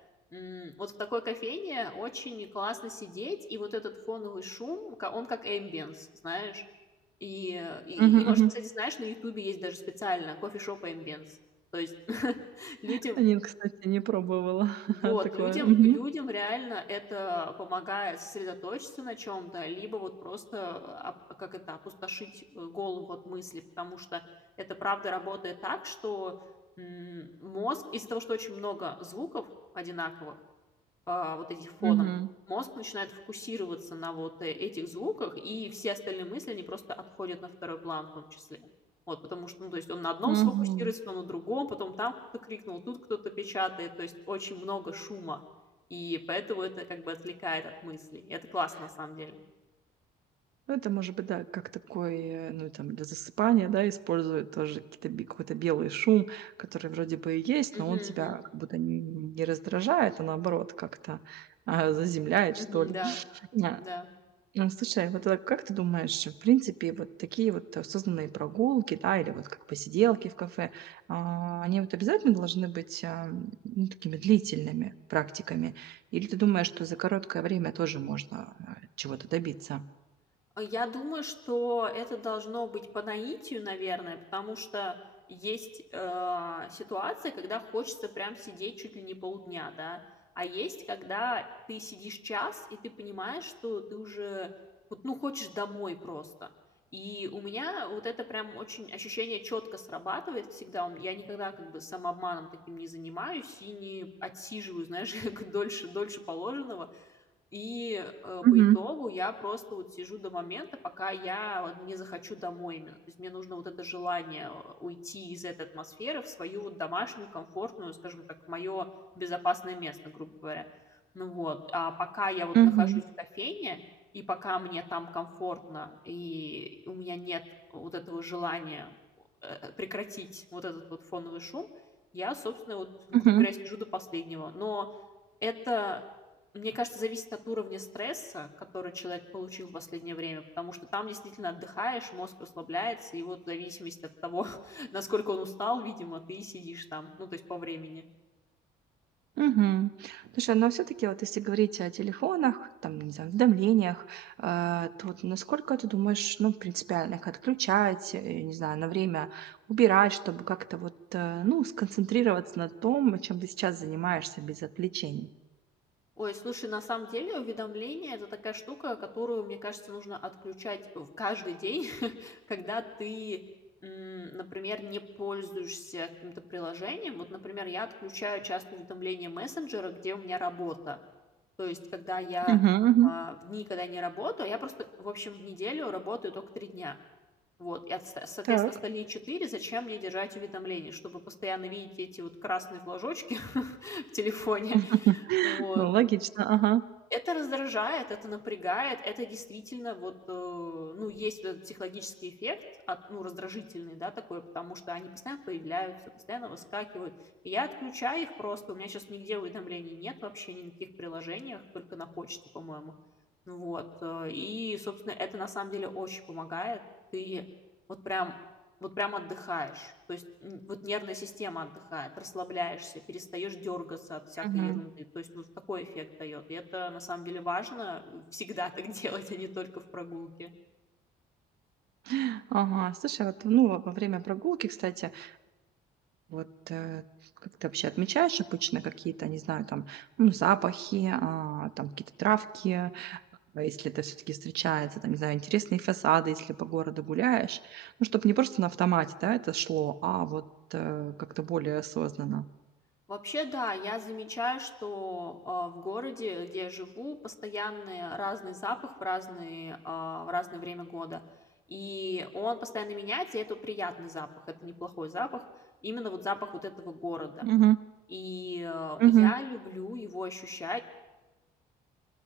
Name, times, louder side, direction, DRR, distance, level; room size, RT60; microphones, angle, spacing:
voice 1, 0.3-6.6 7.2-11.4 11.7-13.2 14.9-21.1 21.4-24.2 24.6-26.4 26.8-29.5 29.7-30.3 31.1-32.1 32.5-36.8 37.2-38.7 39.1-42.2 42.5-45.4 45.9-49.4 57.7-58.4 62.6-63.2 63.8-64.1 80.6-85.0 85.3-90.0 90.4-94.5 94.9-96.5 96.9-107.1 107.5-110.7 111.0-118.9 119.1-122.9 123.3-123.8 124.1-127.4 127.7-129.0 129.4-131.7 132.1-134.9 135.4-136.0 136.5-144.0 144.2-148.0 166.2-173.4 173.8-181.0 181.6-182.6 183.0-184.7 185.0-187.0 187.6-195.0 195.4-195.9 197.1-202.6 202.9-205.9 206.3-210.7 211.0-212.9 213.5-216.8 217.1-217.4 217.9-218.3 218.8-230.5 253.1-261.2 261.7-264.3 264.6-265.4 265.8-267.5 268.1-270.8, left 2 dB, 20° left, 4 dB, 2.6 m, -36 dB
voice 2, 8.0-8.5 12.9-16.0 31.8-32.3 40.2-40.9 50.7-51.6 51.9-63.2 63.5-63.8 64.5-79.8 108.4-108.8 122.5-123.0 133.1-133.5 149.4-165.3 182.5-183.1 188.5-188.7 194.7-196.8 224.4-224.8 232.1-235.4 236.3-237.0 237.6-241.9 242.2-243.2 243.5-250.4 250.7-252.5 267.4-267.8 269.0-269.3, right 13 dB, 70° right, 13 dB, 0.9 m, -28 dB
27.0 x 22.0 x 6.0 m, 1.1 s
cardioid pair, 110°, 17 cm